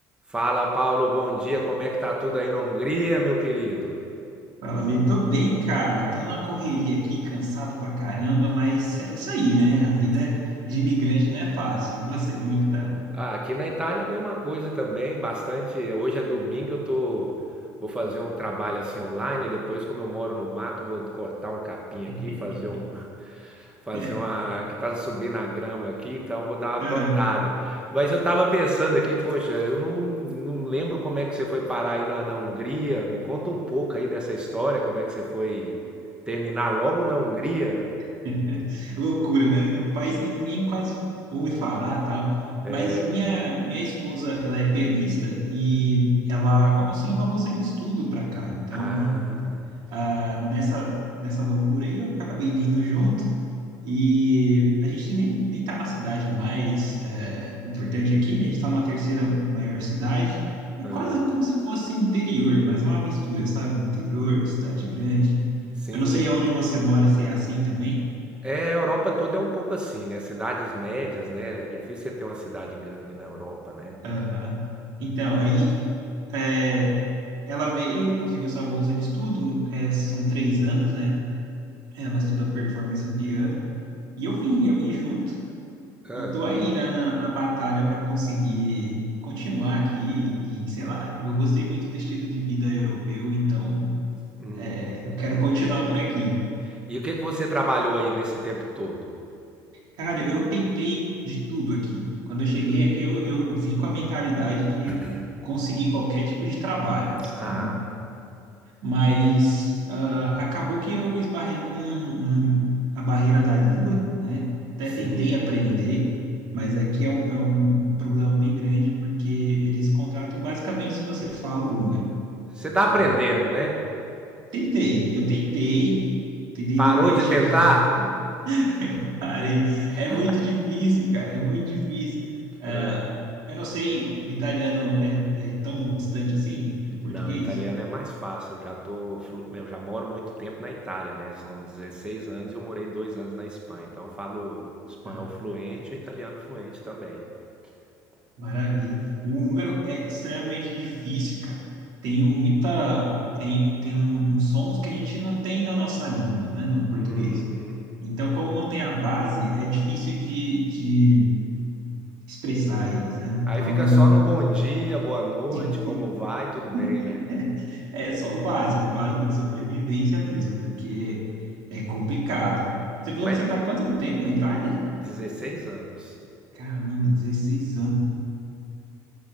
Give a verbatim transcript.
Fala, Paulo, bom dia. Como é que tá tudo aí na Hungria, meu querido? Fala, Vitor, bem, cara, aquela correria aqui, cansado pra caramba, mas é isso aí, né? A vida de imigrante não é fácil. E você, como é que tá? Ah, aqui na Itália é a mesma coisa também, bastante. Hoje é domingo, eu tô vou fazer um trabalho assim online, depois como eu moro no mato, vou cortar um capim aqui, fazer um fazer uma que tá subindo a grama aqui, então vou dar uma plantada. Mas eu tava pensando aqui, poxa, eu não, não lembro como é que você foi parar aí na, na Hungria. Me conta um pouco aí dessa história, como é que você foi terminar logo na Hungria. Loucura, né? Um país que nem quase ouvi falar, tá? Mas É, minha, minha esposa, ela é periodista e ela começou uma bolsa de estudo pra cá. Então, ah, ah, nessa, nessa loucura aí, eu acabei vindo junto e a gente nem, nem tá na cidade mais é, importante aqui, a gente tá na terceira maior cidade, é quase como se fosse interior, mas é uma mistura, sabe? Interior, cidade grande. Eu não sei sim. onde você mora, se é assim também. É, a Europa toda é um pouco assim, né? Cidades médias, né? É difícil você ter uma cidade grande na Europa, né? Aham. Então, aí, é, ela veio, conseguiu essa bolsa de estudo, é, são três anos, né? Ela estuda performance no piano, e eu vim, eu vim junto. E tô Ah, aí na, na, na batalha para conseguir continuar aqui, e sei lá, eu gostei muito do estilo de vida europeu, então é, eu quero continuar por aqui. E o que que você trabalhou aí nesse tempo todo? Cara, eu tentei de tudo aqui. Quando eu cheguei aqui, eu, eu vim com a mentalidade de conseguir qualquer tipo de trabalho, sabe? Ah, Mas ah, acabou que eu esbarrei com a barreira da língua, né? Até tentei sim. aprender, mas aqui é um, é um problema bem grande porque eles contratam basicamente se você fala o número. Você está aprendendo, né? Tentei, eu tentei, tentei Parou de demonstrar. tentar? Parei. É muito difícil, cara, é muito difícil. Ah, eu não sei, italiano não é, é tão distante assim do Não, português. italiano é mais fácil. Eu já tô, flu- eu já moro muito tempo na Itália, né? São dezesseis anos e eu morei dois anos na Espanha. Então eu falo espanhol fluente e italiano fluente também. Maravilha. O número é extremamente difícil, cara. Tem muita. Tem, tem uns sons que a gente não tem na nossa língua, né, no português. Uhum. Então, como não tem a base, é difícil de, de expressar eles, né? Aí fica só no Então, bom dia, boa noite, como vai, tudo bem, né? é só o básico, o básico de sobrevivência mesmo, porque é complicado. Você falou que Mas você está há quanto tempo na Itália? dezesseis anos. Caramba, dezesseis anos.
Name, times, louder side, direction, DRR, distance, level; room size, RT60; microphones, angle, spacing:
voice 1, 0.3-4.0 13.1-17.3 17.8-35.8 36.3-37.9 42.6-43.1 48.7-49.6 60.8-61.2 65.7-66.2 68.4-74.0 86.0-86.4 94.4-95.0 96.9-99.1 104.9-105.2 107.4-107.9 114.9-115.3 122.5-123.8 126.8-127.9 129.9-130.2 132.7-133.0 137.1-144.7 145.0-147.2 157.0-157.8 163.5-167.2 173.2-173.4 175.0-176.1, right 1 dB, 10° right, -2 dB, 1.5 m, -28 dB
voice 2, 4.6-10.4 10.7-13.0 22.1-22.6 23.9-24.1 26.8-27.2 38.2-41.0 41.3-42.3 42.7-49.2 49.9-53.3 53.8-60.4 60.8-65.4 65.9-68.0 74.0-74.6 75.0-75.7 76.3-76.9 77.5-81.1 81.9-83.6 84.2-85.4 86.1-94.0 94.5-96.4 100.0-105.0 105.4-107.7 108.8-112.6 112.9-114.5 114.8-116.1 116.5-122.1 123.0-123.1 124.5-126.0 126.5-127.6 128.4-132.2 132.6-133.0 133.5-137.6 145.0-145.4 148.4-151.6 152.0-157.4 158.0-161.4 162.3-164.4 165.5-166.0 166.7-171.2 171.7-172.7 173.0-174.8 176.5-177.9, right 1 dB, 70° right, -3 dB, 3.6 m, -25 dB
13.5 x 7.5 x 6.6 m, 2.6 s
cardioid pair, 120°, 8 cm